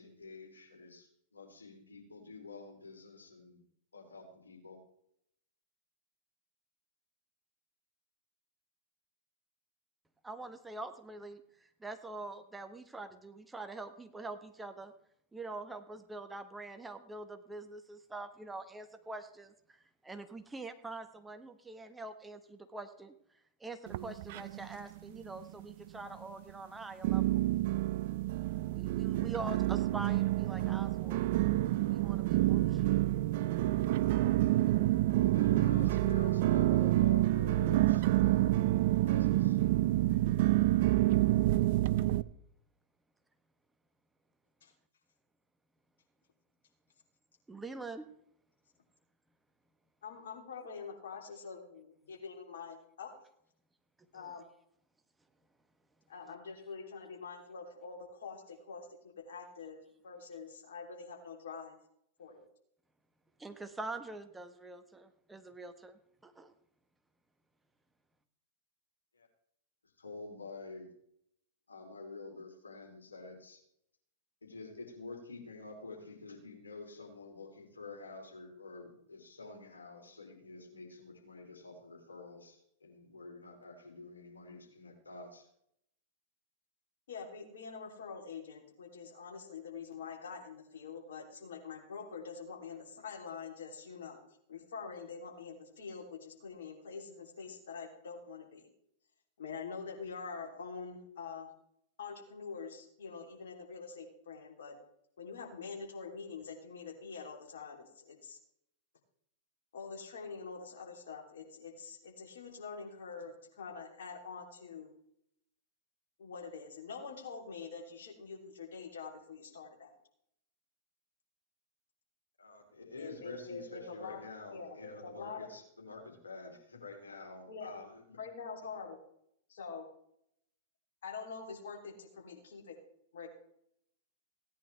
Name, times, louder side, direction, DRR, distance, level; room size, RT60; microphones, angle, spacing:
voice 1, 0.0-3.6 3.9-4.8 35.2-38.6 39.0-39.6 69.1-69.3 70.0-70.9 71.7-73.6 74.4-85.5 122.4-128.2, left 3 dB, 85° left, 1 dB, 3.3 m, -48 dB
voice 2, 10.2-11.4 11.8-14.9 15.3-23.1 23.6-27.4 28.6-31.3 31.9-32.9 47.5-48.1 54.1-54.4 63.4-66.5, right 2 dB, 10° right, 8 dB, 1.1 m, -45 dB
sound 1, 23.9-24.8 25.1-25.7 26.2-26.3 27.0-42.2, right 16 dB, 55° right, 0.4 m, -28 dB
voice 3, 50.0-53.1 54.1-54.5 56.1-59.8 60.0-61.8 62.2-62.5 87.1-94.2 94.5-98.7 99.4-101.5 102.0-104.8 105.2-108.4 109.7-114.9 116.2-119.9 122.9-124.2 124.5-125.5 127.5-127.7 128.2-129.0 129.5-129.8 131.0-132.8 133.1-133.3, left 5 dB, 70° left, 1 dB, 3.3 m, -45 dB
17.0 x 10.0 x 3.4 m, 0.72 s
figure-of-eight pair, 100°, 0 cm